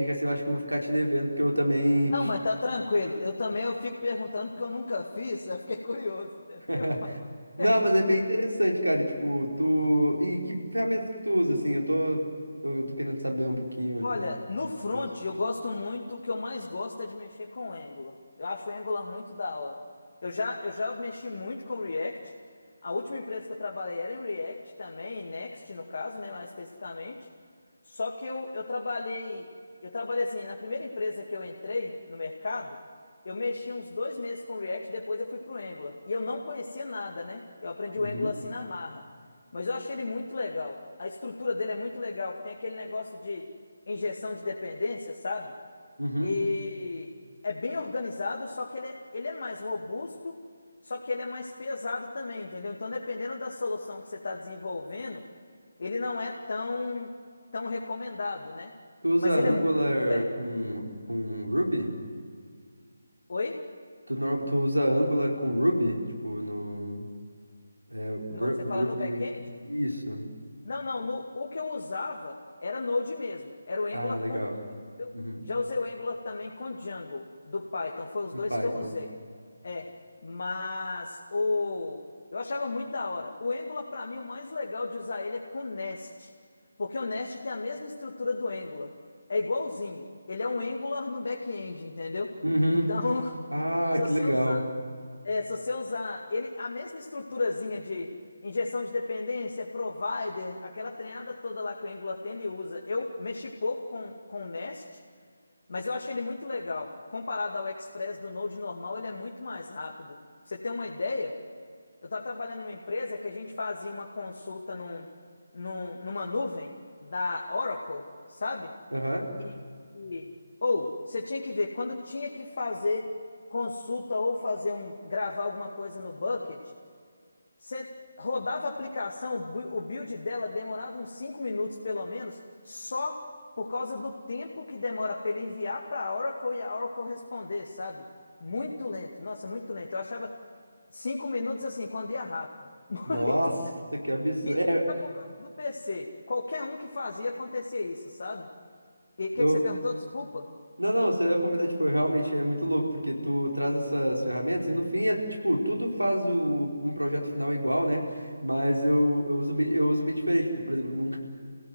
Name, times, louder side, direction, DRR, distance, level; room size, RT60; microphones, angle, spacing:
voice 1, 0.0-2.1 6.7-7.0 7.6-12.2 12.6-14.2 14.9-15.0 38.0-38.3 46.0-46.3 59.0-61.9 64.1-67.1 67.9-69.2 69.7-70.2 73.9-74.5 75.1-75.4 78.5-78.9 92.4-92.9 93.5-94.6 118.9-119.3 143.1-143.5 143.9-144.9 149.4-149.6 150.8-161.2, equal, 85° right, 0 dB, 4.8 m, -27 dB
voice 2, 2.1-7.1 7.6-7.7 8.1-8.2 14.0-19.8 20.2-22.3 22.8-27.3 27.8-29.5 29.8-32.8 33.2-39.0 39.5-43.5 43.9-45.5 46.2-47.1 47.4-50.4 50.8-55.2 55.8-57.1 57.5-58.7 59.2-59.6 60.1-60.3 63.3-63.6 68.3-69.4 70.6-74.6 75.0-75.1 75.4-79.1 79.6-79.9 80.2-82.0 82.3-86.3 86.8-88.9 89.3-92.3 92.7-93.4 94.0-94.6 95.2-98.1 98.4-105.0 105.7-110.2 110.5-111.3 112.0-115.1 115.5-116.7 117.0-118.0 118.3-118.7 119.4-119.5 119.9-120.3 120.6-123.1 123.5-126.6 127.6-127.9 128.2-132.4 132.6-133.2 133.6-138.0 138.4-140.3 140.9-142.5 142.9-143.4 144.4-144.6 145.0-148.5 149.2-150.5, left 3 dB, 50° left, -1 dB, 2.3 m, -33 dB
29.5 x 17.0 x 9.5 m, 2.1 s
figure-of-eight pair, 150°, 0 cm